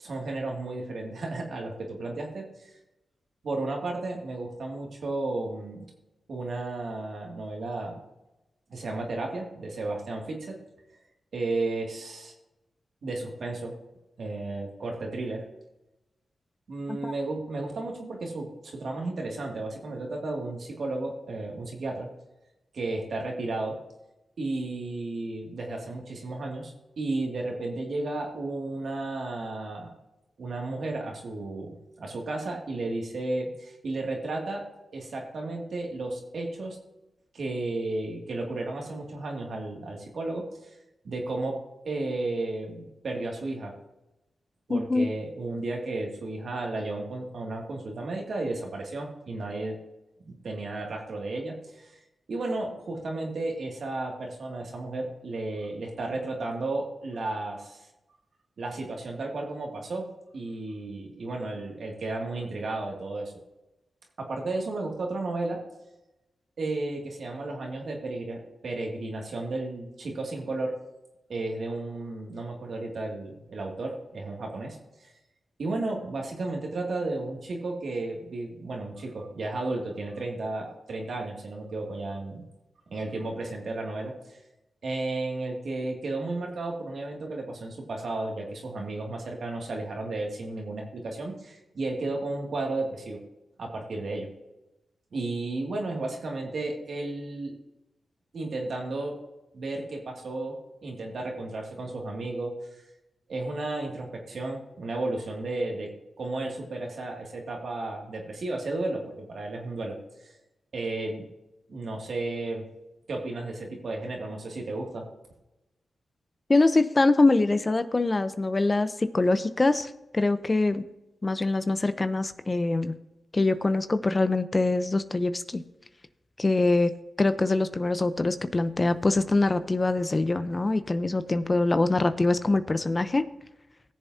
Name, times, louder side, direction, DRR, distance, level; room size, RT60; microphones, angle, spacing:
voice 1, 0.0-2.7 3.4-5.9 6.3-8.0 8.7-10.6 11.3-12.3 13.0-13.8 14.2-15.4 16.7-22.1 22.7-23.8 24.4-29.9 30.4-34.6 34.9-36.8 37.3-40.5 41.0-43.7 44.7-49.8 50.2-52.0 52.3-57.9 58.6-60.1 60.3-63.3 64.2-65.6 66.6-70.8 71.3-74.8 75.6-82.4 82.9-84.4 84.8-93.2 93.6-94.3 95.1-97.5 98.3-99.2 99.5-102.8 103.3-105.9 106.2-109.9 110.7-111.2 111.7-112.6 113.1-115.1, right 2 dB, 70° right, 0 dB, 2.5 m, -33 dB
voice 2, 44.7-45.0 116.5-120.8 121.2-122.9 123.3-125.6 126.4-126.9 127.2-133.2, left 2 dB, 35° left, 11 dB, 0.8 m, -24 dB
17.5 x 7.1 x 2.9 m, 0.96 s
cardioid pair, 45°, 0 cm